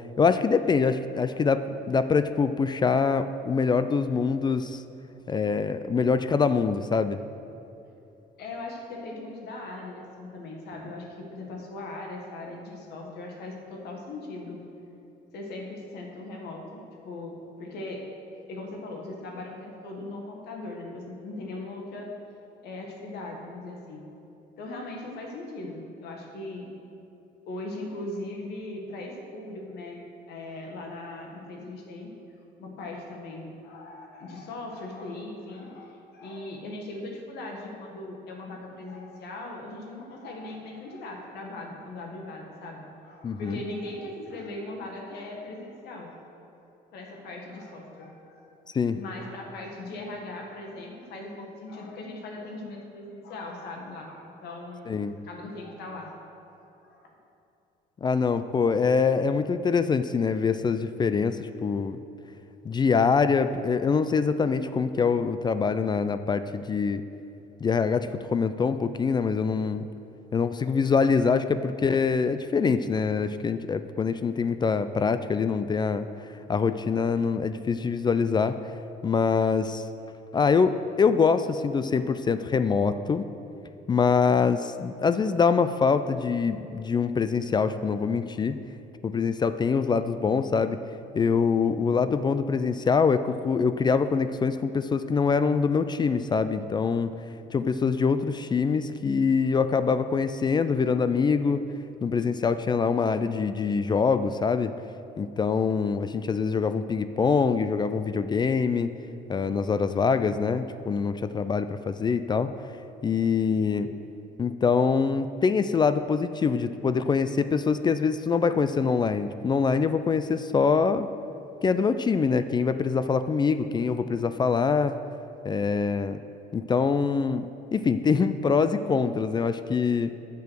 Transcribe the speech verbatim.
Eu acho que depende, eu acho, que- acho que dá, dá pra, tipo, puxar o melhor dos mundos, é, o melhor de cada mundo, sabe? É, eu acho que depende muito da área, assim, também, sabe? Eu acho que, por exemplo, a sua área, essa área de software, eu acho que faz total sentido ser cem por cento remoto. Tipo, porque, é como você falou, vocês trabalham o tempo todo no computador, né? Você não tem nenhuma outra, é, atividade, vamos dizer assim. Então, realmente não faz sentido. Eu acho que hoje, inclusive, para esse público, né? é, lá na empresa a gente tem uma parte também de software, de T I, enfim. E a gente tem muita dificuldade de quando é uma vaga presencial, a gente não consegue nem, nem candidato para vaga, quando abre vaga, sabe? Porque Uhum. ninguém quer se inscrever em uma vaga que é presencial, para essa parte de software. Sim. Mas para a parte de R H, por exemplo, faz um pouco sentido porque a gente faz atendimento presencial, sabe? Lá. Então, Sim. acaba que eu tenho que estar lá. Ah, não, pô, é, é muito interessante, assim, né, ver essas diferenças, tipo, de área. É, Eu não sei exatamente como que é o, o trabalho na, na parte de, de R H, tipo, tu comentou um pouquinho, né, mas eu não, eu não consigo visualizar, acho que é porque é diferente, né, acho que a gente, é, quando a gente não tem muita prática ali, não tem a, a rotina, não, é difícil de visualizar, mas, ah, eu, eu gosto, assim, do cem por cento remoto, mas às vezes dá uma falta de, de um presencial, tipo, não vou mentir. Tipo, o presencial tem os lados bons, sabe? Eu, o lado bom do presencial é que eu, eu criava conexões com pessoas que não eram do meu time, sabe? Então, tinham pessoas de outros times que eu acabava conhecendo, virando amigo. No presencial tinha lá uma área de, de jogos, sabe? Então, a gente às vezes jogava um ping-pong, jogava um videogame, ah, nas horas vagas, né? Tipo, quando não tinha trabalho para fazer e tal. E então tem esse lado positivo de tu poder conhecer pessoas que às vezes tu não vai conhecer no online. Tipo, no online eu vou conhecer só quem é do meu time, né? Quem vai precisar falar comigo, quem eu vou precisar falar. É, Então, enfim, tem prós e contras, né? Eu acho que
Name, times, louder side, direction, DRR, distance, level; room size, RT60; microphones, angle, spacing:
voice 1, 0.2-4.8 5.3-7.2 43.2-43.6 48.7-49.0 54.9-55.1 58.0-62.0 62.6-67.0 67.6-69.9 70.3-76.1 76.5-78.6 79.0-79.9 80.3-83.3 83.9-88.6 89.0-90.8 91.1-97.1 97.5-101.6 102.0-104.7 105.2-109.0 109.3-112.5 113.0-113.9 114.4-121.1 121.6-125.0 125.4-126.2 126.5-130.2, left 5 dB, 25° left, 12 dB, 0.3 m, -24 dB
voice 2, 8.4-14.6 15.3-18.0 18.5-22.1 22.6-24.0 24.6-26.7 27.4-30.0 30.3-32.1 32.6-46.1 46.9-48.5 48.9-54.9 55.2-56.1 56.5-57.1 113.6-113.9, left 2 dB, 75° left, 0 dB, 1.5 m, -39 dB
8.0 x 7.0 x 6.3 m, 2.8 s
cardioid pair, 110°, 17 cm